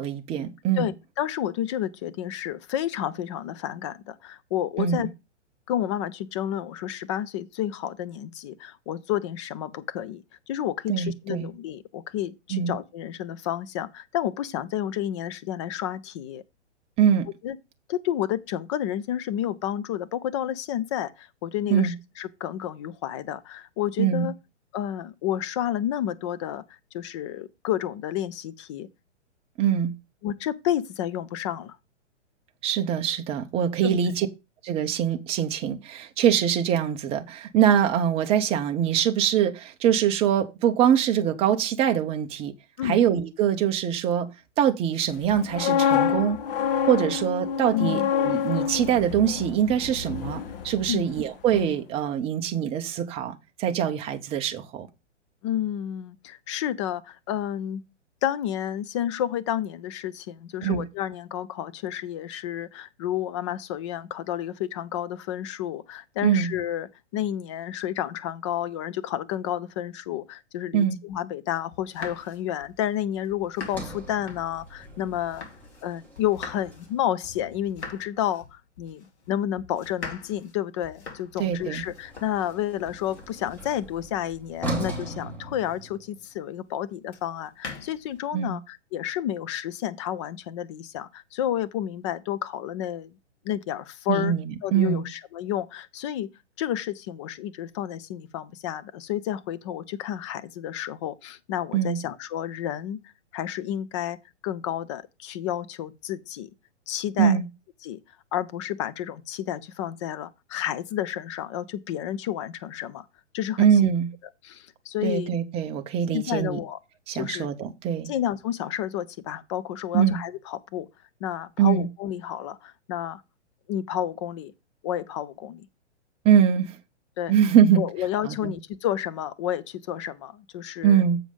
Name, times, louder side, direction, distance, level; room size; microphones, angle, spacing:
voice 1, 0.0-0.9 4.8-5.1 10.9-11.5 12.5-12.7 17.0-17.3 21.7-21.9 24.0-24.3 29.6-29.9 32.6-34.3 34.6-42.5 42.8-44.3 44.6-46.4 46.9-54.9 60.6-60.8 66.2-66.5 70.7-71.0 81.4-81.8 88.3-88.6 94.1-95.0 101.7-102.0 107.2-107.4 113.6-114.1 115.0-116.6 117.1-118.1 119.9-120.2 121.6-121.9 126.2-126.8 127.3-127.8 128.2-128.5 130.8-131.2, right 9 dB, 15° right, 0.6 m, -23 dB
voice 2, 0.8-5.1 5.7-16.4 17.4-17.6 17.9-24.3 24.7-26.6 26.9-28.9 30.2-31.8 33.8-34.2 42.8-43.0 47.7-48.1 50.9-51.1 55.4-57.8 58.2-75.5 75.8-93.1 93.4-94.3 94.6-96.3 96.6-103.0 103.3-104.2 104.4-106.5 106.9-107.4 107.8-108.0 108.3-113.1 113.3-113.9 114.4-115.4 116.1-116.8 117.1-117.5 118.1-120.9 121.2-123.2 123.7-124.5 124.8-125.7 127.2-127.3 127.8-131.0, left 11 dB, 25° left, 0.5 m, -30 dB
sound 1, 45.3-51.2 51.5-51.8, left 8 dB, 45° left, 1.0 m, -27 dB
sound 2, 71.7-75.9 76.2-86.1 87.1-88.2, left 4 dB, 65° left, 2.6 m, -44 dB
Sliding door, 73.6-77.9 81.3-86.3, right 1 dB, 5° left, 2.1 m, -39 dB
7.6 x 5.0 x 5.2 m
hypercardioid pair, 130°, 36 cm